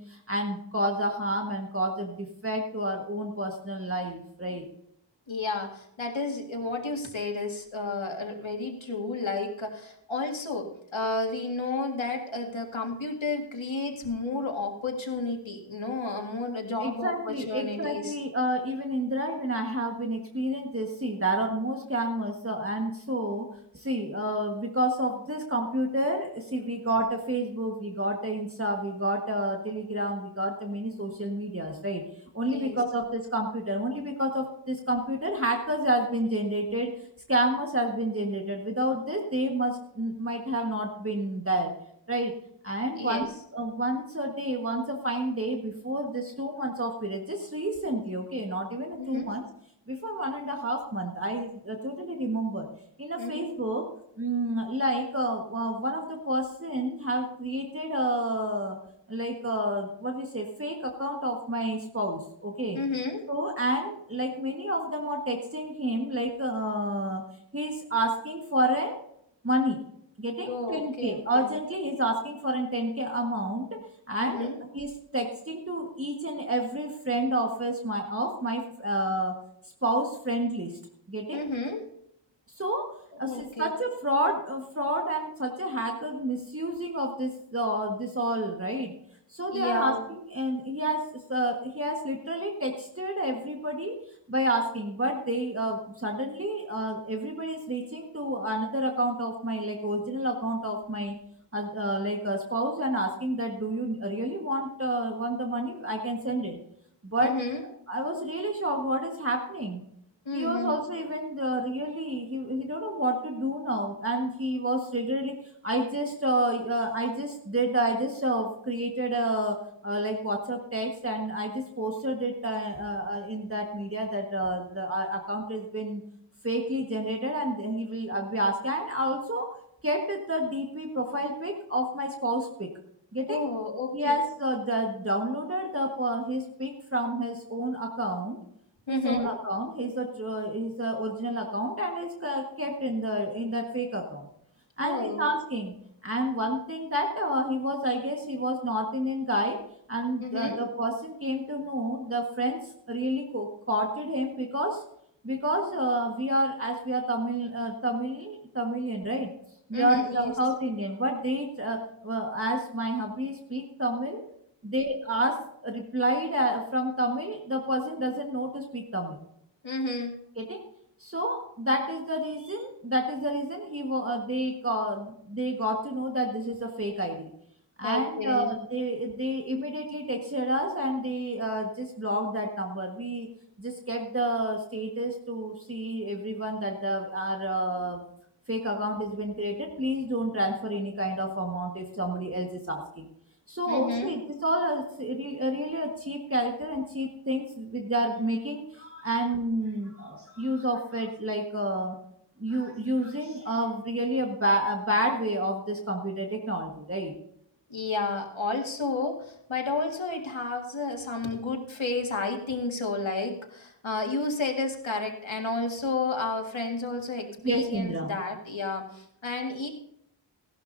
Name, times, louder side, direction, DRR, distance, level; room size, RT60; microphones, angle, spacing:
voice 1, 0.0-4.7 16.8-23.5 23.7-32.0 32.3-36.9 37.3-41.7 42.1-42.3 42.6-49.4 49.9-52.7 53.0-53.8 54.2-58.8 59.1-62.8 63.3-67.2 67.5-69.0 69.4-69.8 70.2-73.7 74.1-79.3 79.8-80.8 81.1-81.4 82.6-82.9 83.2-88.9 89.3-93.9 94.3-101.1 101.5-106.6 107.0-107.3 107.9-109.8 110.3-115.3 115.6-126.0 126.4-129.5 129.8-132.7 133.1-133.5 133.9-138.4 138.9-144.3 144.8-145.7 146.0-149.6 149.9-152.6 152.9-154.8 155.2-159.3 159.7-164.2 164.6-169.2 170.4-170.6 171.0-177.3 177.8-183.3 183.6-188.0 188.5-193.1 193.5-202.0 202.4-207.1 217.4-218.1, right 1 dB, 30° right, 1 dB, 1.6 m, -29 dB
voice 2, 5.3-18.2 32.5-32.8 43.0-43.3 49.0-49.3 53.2-53.5 62.7-63.3 70.4-71.5 74.2-74.6 81.3-81.9 83.1-83.7 89.5-90.0 107.2-107.6 110.3-110.7 133.3-134.1 138.9-139.3 144.8-145.2 150.2-150.6 159.7-160.3 169.6-170.2 177.8-178.5 193.7-194.1 207.7-219.7, left 3 dB, 90° left, 2 dB, 1.9 m, -31 dB
17.5 x 12.0 x 2.7 m, 0.71 s
wide cardioid pair, 40°, 45 cm